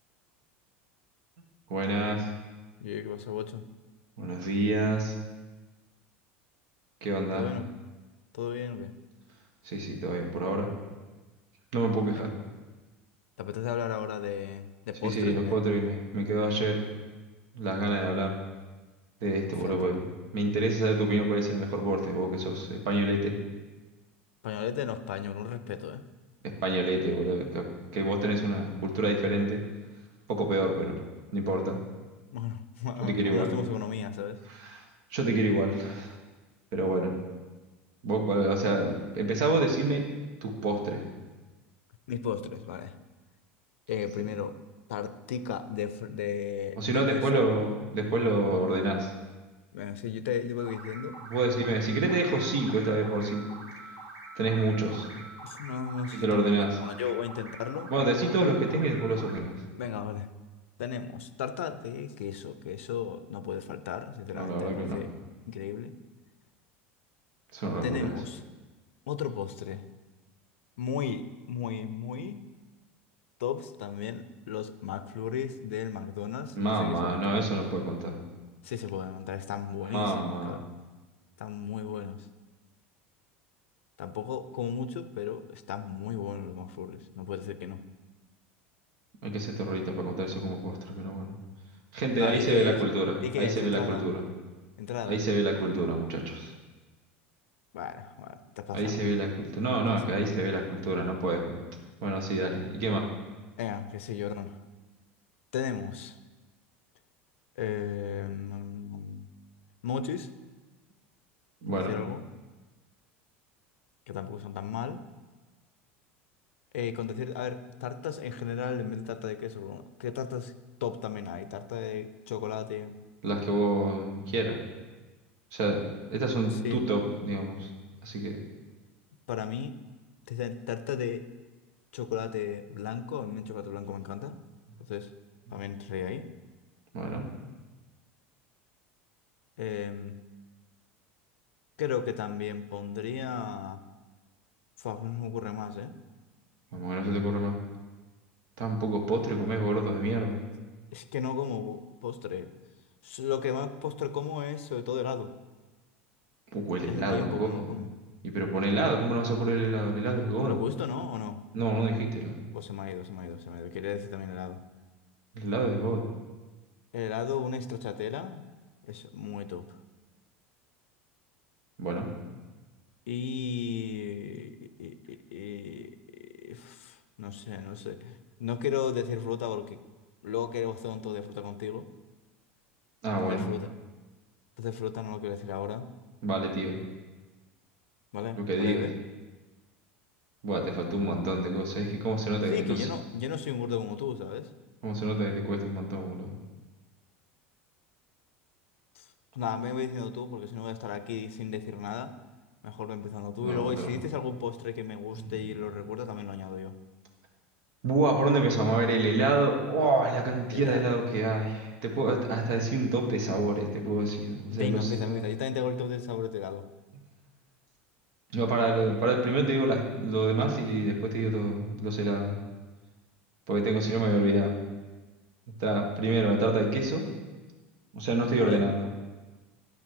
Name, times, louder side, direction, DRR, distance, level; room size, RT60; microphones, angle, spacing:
voice 1, 1.7-2.3 4.2-5.1 7.0-7.5 9.6-10.7 11.7-12.3 15.0-16.8 17.5-18.3 19.2-20.0 20.3-23.3 26.4-27.6 27.9-29.6 30.3-31.0 31.3-31.8 33.0-33.5 34.6-34.8 35.1-36.2 36.7-37.1 38.0-40.0 40.4-41.1 46.8-49.1 51.3-53.5 54.4-55.1 56.1-56.8 57.9-59.6 64.3-65.0 67.5-68.1 76.6-78.1 79.9-80.5 89.2-91.3 91.9-94.2 95.1-96.5 98.7-101.6 102.0-103.1 111.6-111.9 123.2-124.6 125.5-125.8 126.1-127.7 128.0-128.4 136.9-137.2 146.7-147.5 148.6-150.4 156.5-157.7 158.2-160.6 161.5-162.3 165.3-166.1 171.8-172.1 183.0-183.4 186.2-186.8 188.4-188.8 190.4-192.9 194.8-196.3 203.4-203.9 205.3-205.4 207.8-215.2 218.3-222.4 223.5-224.5 225.6-227.1 227.9-228.9, right 2 dB, 65° right, 3 dB, 1.6 m, -28 dB
voice 2, 2.8-3.6 7.3-7.7 8.3-8.9 12.1-12.3 13.4-15.6 19.6-19.8 24.4-26.0 32.3-34.4 42.1-43.0 43.9-44.5 44.9-47.5 49.7-51.2 55.4-57.9 59.7-60.3 60.8-65.1 65.5-65.9 67.8-68.4 69.1-69.8 70.8-72.4 73.4-77.5 78.6-80.6 81.4-82.3 84.0-87.8 92.1-92.8 93.2-94.1 94.8-95.2 97.7-99.1 99.9-100.2 103.6-104.6 105.5-106.2 107.6-109.2 109.8-110.3 111.7-112.2 114.1-115.0 116.7-120.5 120.8-123.0 126.5-126.8 129.3-129.8 130.3-131.3 131.9-134.4 134.9-135.1 135.5-136.3 139.6-140.1 141.8-143.8 144.8-145.9 150.9-152.5 153.0-155.3 156.8-157.9 160.4-161.4 162.5-164.6 166.9-168.4 168.8-169.7 173.1-175.9 176.2-179.8 180.2-181.9 183.2-183.7 184.6-185.9 188.1-188.9 192.5-194.5 199.0-199.1 199.3-202.1 202.6-206.7 210.5-210.9 214.5-216.6 228.3-228.6, left 8 dB, 75° left, 13 dB, 0.5 m, -34 dB
sound 1, 50.6-59.4, right 3 dB, 45° right, 1.6 m, -45 dB
10.0 x 6.1 x 4.7 m, 1.2 s
hypercardioid pair, 80°, 7 cm